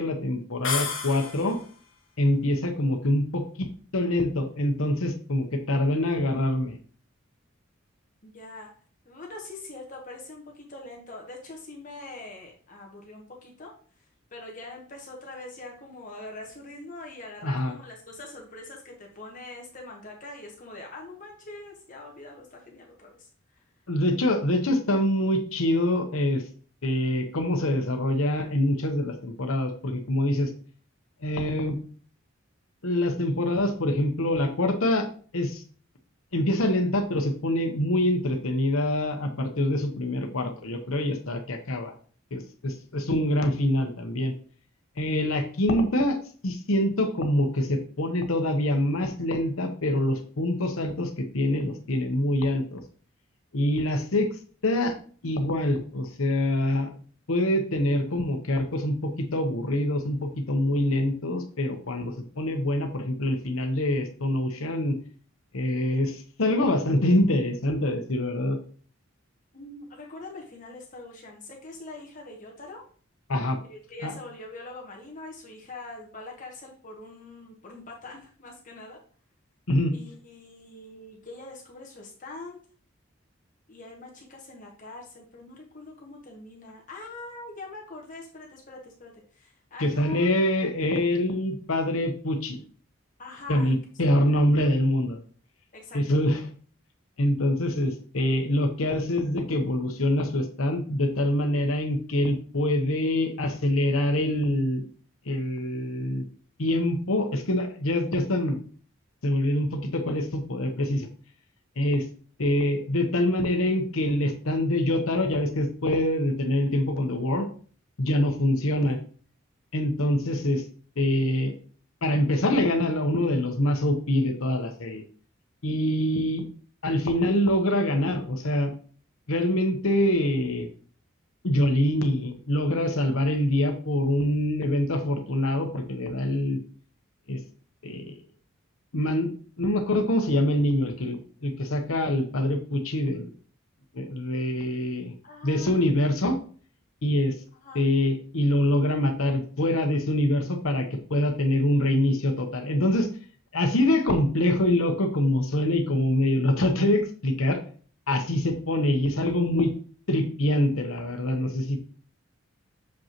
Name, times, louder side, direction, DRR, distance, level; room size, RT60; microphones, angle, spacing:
voice 1, 0.0-1.6 2.2-3.7 3.9-6.8 17.4-17.8 23.9-26.4 26.8-30.5 31.2-31.8 32.8-35.1 35.3-35.6 36.3-41.9 42.3-44.3 45.0-46.2 46.4-52.8 53.5-54.3 54.6-55.0 55.2-56.9 57.3-65.0 65.5-68.6 73.3-73.6 74.0-74.1 79.7-79.9 89.8-92.6 93.5-95.2 95.9-96.4 97.2-104.8 105.3-106.3 106.6-108.6 109.2-111.1 111.8-112.0 112.4-117.5 118.0-119.0 119.7-120.6 121.0-121.6 122.0-125.0 125.6-126.5 126.8-128.7 129.3-130.7 131.4-136.6 137.3-137.4 137.8-138.1 138.9-139.3 139.6-143.3 143.9-145.1 145.4-146.4 147.0-147.3 147.7-153.1 153.5-157.6 158.1-159.7 160.1-161.8, left 1 dB, 85° left, 5 dB, 1.0 m, -25 dB
sound 1, 0.6-1.7, left 6 dB, 65° left, 1.3 m, -31 dB
voice 2, 8.2-8.7 9.0-14.1 14.3-23.6 69.5-72.8 73.7-79.0 79.9-82.6 83.7-90.4 93.2-93.7 95.7-96.2 118.8-119.0 145.2-145.8 147.6-147.8, left 2 dB, 40° left, -1 dB, 1.2 m, -43 dB
7.1 x 5.3 x 3.0 m, 0.43 s
head